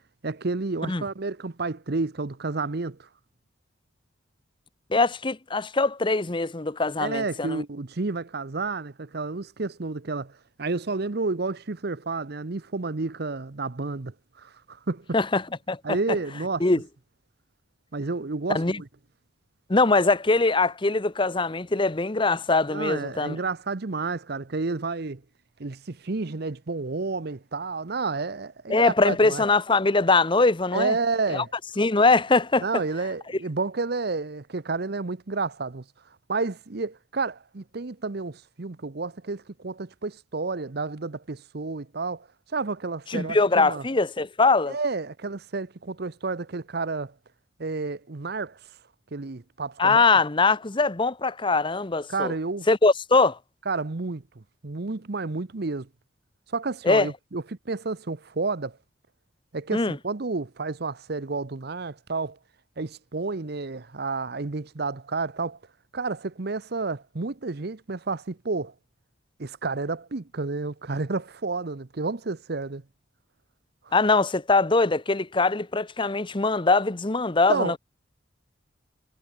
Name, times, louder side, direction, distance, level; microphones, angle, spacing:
voice 1, 0.2-3.1 7.0-10.3 10.6-15.2 15.8-16.7 17.9-18.9 22.7-25.2 25.6-29.4 30.7-31.5 32.6-35.8 36.3-43.8 44.7-47.1 47.6-48.6 49.1-50.2 52.1-52.7 53.7-55.9 56.5-58.8 59.5-62.4 62.8-65.6 65.9-68.7 69.4-72.8 73.9-74.0 77.5-77.8, right 3 dB, 55° right, 0.9 m, -30 dB
voice 2, 4.9-7.6 15.1-16.0 16.6-16.8 18.5-18.8 19.7-23.4 28.7-31.0 31.3-31.4 31.8-32.8 43.1-44.8 49.8-52.3 52.7-53.4 56.8-57.1 59.7-60.0 73.9-77.8, left 3 dB, 25° left, 0.9 m, -22 dB
head